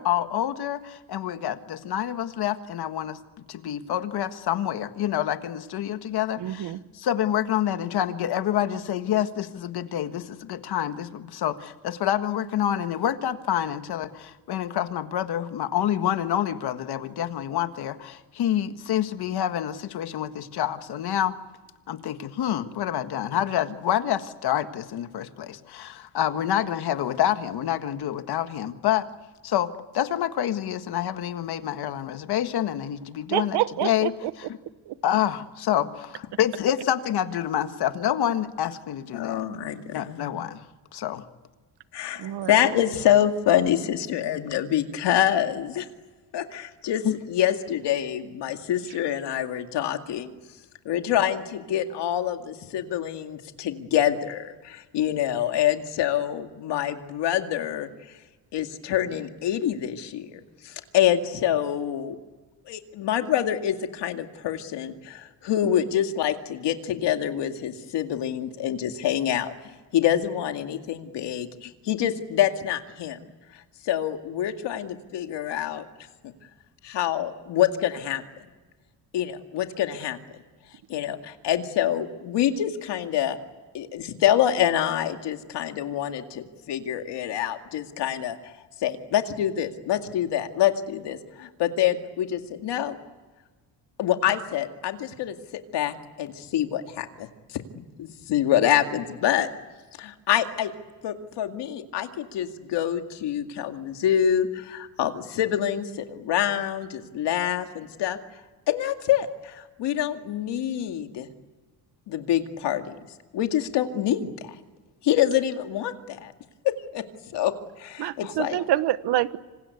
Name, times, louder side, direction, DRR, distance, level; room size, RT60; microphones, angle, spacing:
voice 1, 0.0-3.2 3.5-21.3 21.9-29.1 29.4-34.1 34.4-34.6 35.0-39.4 39.7-40.6 40.9-41.3 47.0-47.2, left 11 dB, 65° left, 9 dB, 1.7 m, -27 dB
voice 2, 6.4-6.8 33.3-34.3 34.9-35.0 42.2-42.6 118.0-119.4, right 13 dB, 75° right, 14 dB, 1.2 m, -26 dB
voice 3, 39.1-40.2 41.9-45.9 46.3-50.3 50.9-57.9 58.5-62.2 62.7-69.5 69.9-73.2 73.8-75.9 76.8-78.2 79.1-80.2 80.9-83.4 83.7-88.4 88.8-93.0 94.0-95.3 95.7-97.6 98.0-99.5 100.0-100.7 101.0-108.2 108.7-111.3 112.1-113.0 113.3-114.5 115.0-116.3 116.6-117.0 117.3-117.5 117.8-118.6, left 11 dB, 85° left, 6 dB, 2.3 m, -26 dB
27.0 x 26.5 x 8.4 m, 1.3 s
cardioid pair, 140°, 41 cm